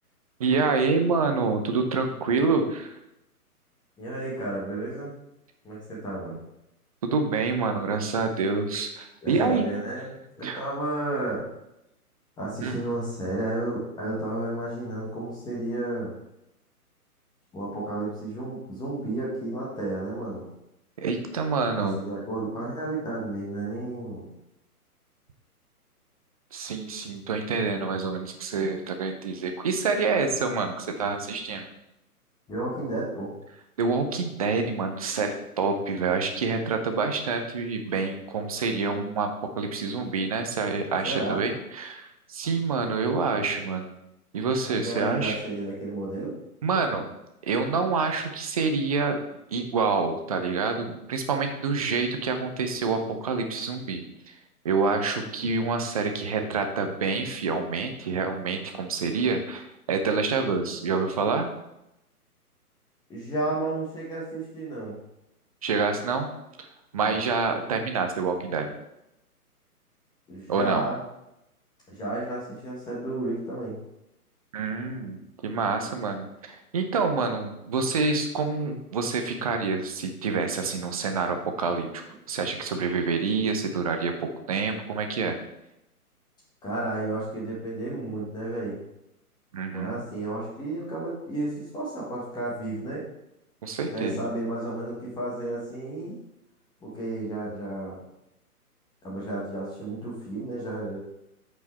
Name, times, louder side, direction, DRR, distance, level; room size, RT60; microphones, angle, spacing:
voice 1, 0.4-3.0 7.0-9.7 10.4-10.6 12.6-12.8 21.0-22.0 26.5-31.7 33.8-39.3 39.6-43.9 44.3-45.4 46.6-47.1 47.4-49.2 49.5-54.4 54.6-61.5 65.6-66.3 66.6-66.7 66.9-68.7 70.5-70.8 74.5-85.4 89.5-90.0 93.6-94.2, right 4 dB, 25° right, 6 dB, 0.6 m, -27 dB
voice 2, 4.0-5.1 5.6-6.4 9.2-11.5 12.4-16.1 17.5-20.5 21.7-24.3 28.0-28.1 32.5-33.3 41.0-41.4 44.6-46.3 63.1-65.0 66.9-67.2 70.3-71.0 71.9-73.8 86.6-88.7 89.7-93.0 93.9-96.1 96.8-98.0 99.0-101.0, right 2 dB, 10° left, -5 dB, 1.3 m, -32 dB
8.0 x 5.2 x 4.3 m, 0.86 s
figure-of-eight pair, 130°, 46 cm